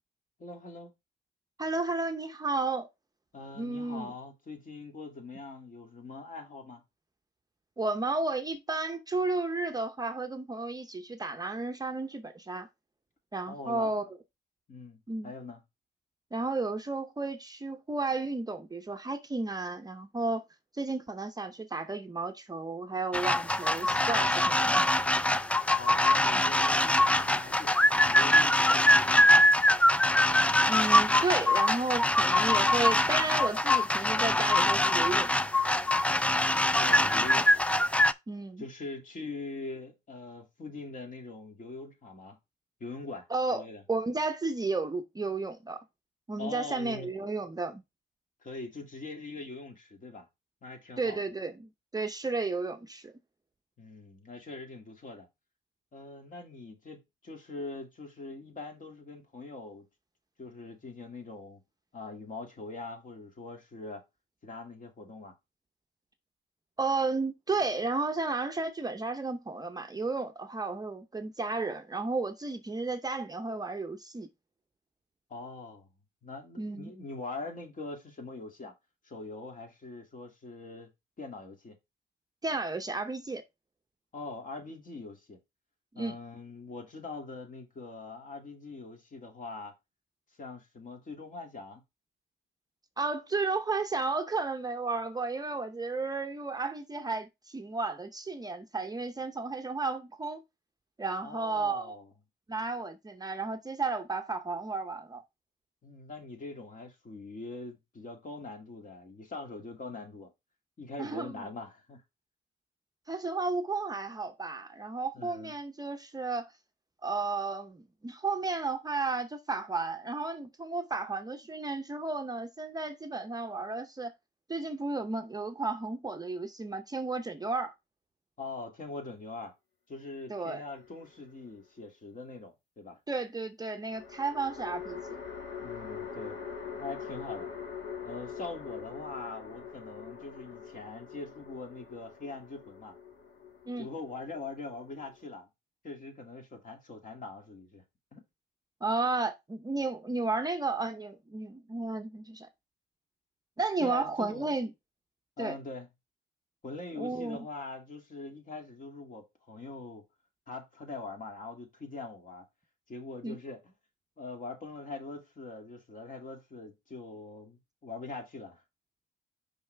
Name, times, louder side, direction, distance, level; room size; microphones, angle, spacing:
voice 1, 0.4-0.9 3.3-6.8 13.5-13.9 14.7-15.0 15.2-15.6 25.8-29.6 36.7-37.5 38.6-42.4 42.8-43.3 43.5-43.8 46.4-47.1 48.4-50.2 50.6-51.2 53.8-55.3 55.9-59.9 60.4-61.6 61.9-64.0 64.4-65.3 75.3-75.9 76.2-78.7 79.0-80.9 81.2-81.8 84.1-85.4 86.0-89.7 90.4-91.8 101.2-102.1 105.8-110.3 110.8-112.0 115.1-115.5 128.4-129.5 129.9-133.0 135.6-136.4 136.8-137.5 138.0-143.0 143.8-145.5 145.8-147.8 148.1-148.2 153.8-154.6 155.4-155.9 156.6-160.0 160.5-162.5 162.9-163.7 164.2-168.6, left 3 dB, 40° left, 2.4 m, -42 dB
voice 2, 1.6-2.9 3.6-4.1 7.8-12.7 13.3-14.1 15.1-15.3 16.3-20.4 20.7-24.9 26.3-26.4 30.6-35.3 38.3-38.6 43.3-45.8 46.3-47.8 51.0-53.1 66.8-74.3 76.6-76.9 82.4-83.4 85.9-86.1 93.0-100.4 101.0-102.0 102.5-105.2 111.0-111.4 113.1-116.5 117.0-124.1 124.5-127.7 130.3-130.6 133.1-135.2 143.7-143.9 148.8-152.5 153.6-154.7 155.4-155.6 157.0-157.5 163.2-163.4, right 3 dB, 20° right, 0.7 m, -33 dB
sound 1, 23.1-38.1, left 1 dB, 5° left, 0.4 m, -23 dB
sound 2, 130.8-131.6 133.9-145.2, left 7 dB, 65° left, 2.0 m, -43 dB
5.5 x 5.4 x 3.3 m
cardioid pair, 90°, 20 cm